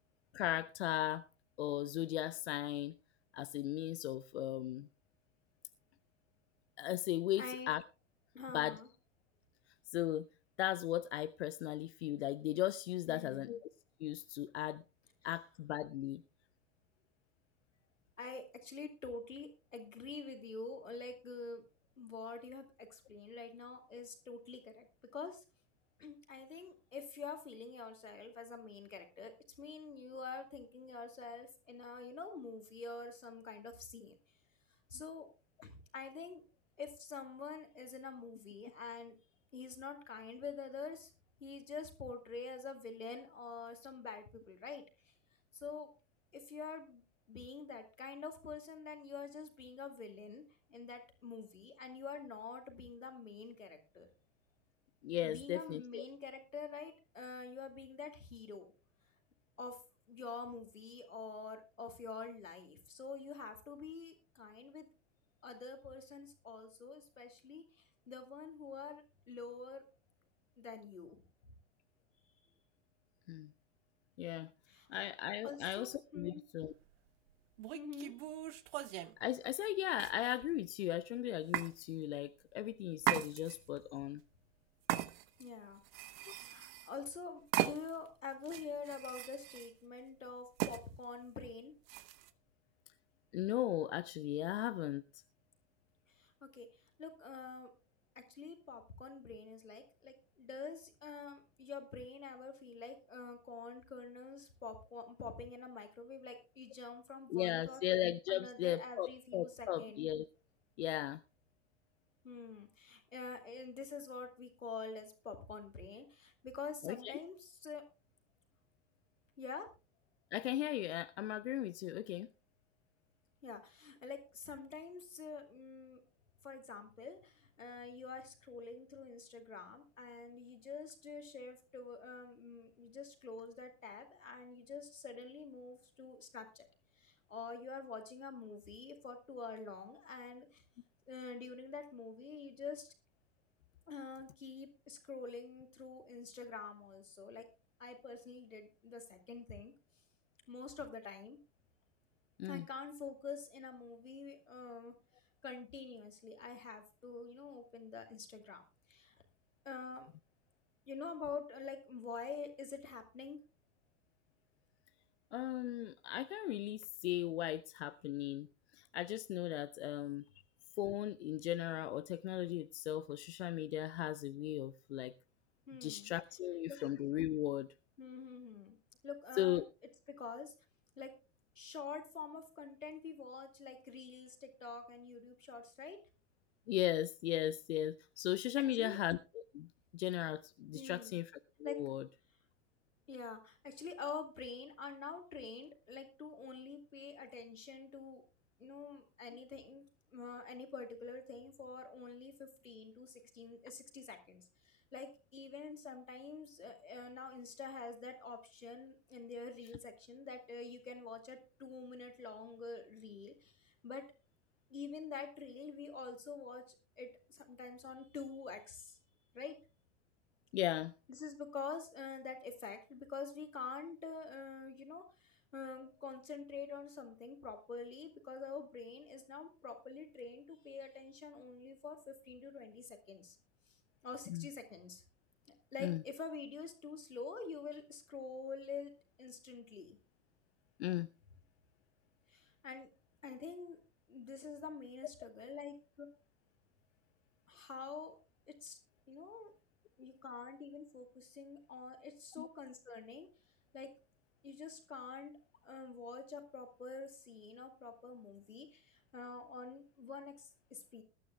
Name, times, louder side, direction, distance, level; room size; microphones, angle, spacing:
voice 1, 0.3-1.2 1.6-2.9 3.3-4.9 6.8-7.8 8.5-8.8 9.9-10.3 10.6-13.6 14.0-14.8 15.2-16.2 55.0-56.0 73.3-73.5 74.2-74.5 74.9-76.7 79.2-84.2 93.3-95.0 107.3-110.3 110.8-111.2 116.8-117.2 120.3-122.3 152.4-152.7 165.3-168.5 168.7-170.2 170.8-175.1 175.8-177.7 179.4-179.6 186.7-191.3 191.6-192.1 220.5-220.9 234.3-234.5 235.8-236.0 240.8-241.1, left 14 dB, 55° left, 0.6 m, -37 dB
voice 2, 7.4-7.7 8.3-8.9 13.1-13.6 18.2-21.6 22.0-24.9 25.1-25.4 26.0-29.3 29.6-34.2 34.9-35.3 35.6-36.4 36.8-39.2 39.5-41.1 41.4-45.1 45.5-45.9 46.3-50.4 50.7-54.1 55.2-58.7 59.6-59.8 60.1-64.9 65.4-69.9 70.6-71.5 74.7-74.9 75.4-76.4 77.7-78.1 85.4-85.8 86.2-91.7 96.2-96.7 97.0-97.7 98.2-107.8 108.3-110.0 112.2-117.8 119.4-119.7 123.4-126.0 126.4-136.7 137.0-140.6 141.1-142.9 143.9-147.5 147.8-149.7 150.5-151.4 152.5-154.9 155.4-158.6 158.9-159.1 159.6-160.1 160.9-163.4 175.7-176.1 176.7-176.8 178.0-178.8 179.0-179.6 180.1-180.5 181.0-181.1 181.6-186.0 188.6-189.0 190.7-191.2 191.6-191.8 193.1-198.2 198.6-199.8 200.1-214.0 214.7-219.0 219.3-219.6 221.1-233.4 234.0-235.0 235.7-238.9 239.2-240.0 242.3-242.9 243.2-243.8 244.1-246.1 247.5-248.2 248.5-248.8 249.1-249.5 250.0-253.3 253.7-253.9 254.4-255.4 255.6-261.0, left 5 dB, 80° left, 2.5 m, -47 dB
sound 1, 76.6-76.8 77.6-79.1 80.0-80.6 81.5-81.7 83.0-83.8 84.9-85.5 85.9-87.0 87.5-88.1 88.4-89.7 90.6-90.8 91.9-92.3, right 14 dB, 50° right, 0.9 m, -38 dB
20.5 x 12.5 x 2.3 m
figure-of-eight pair, 90°, 39 cm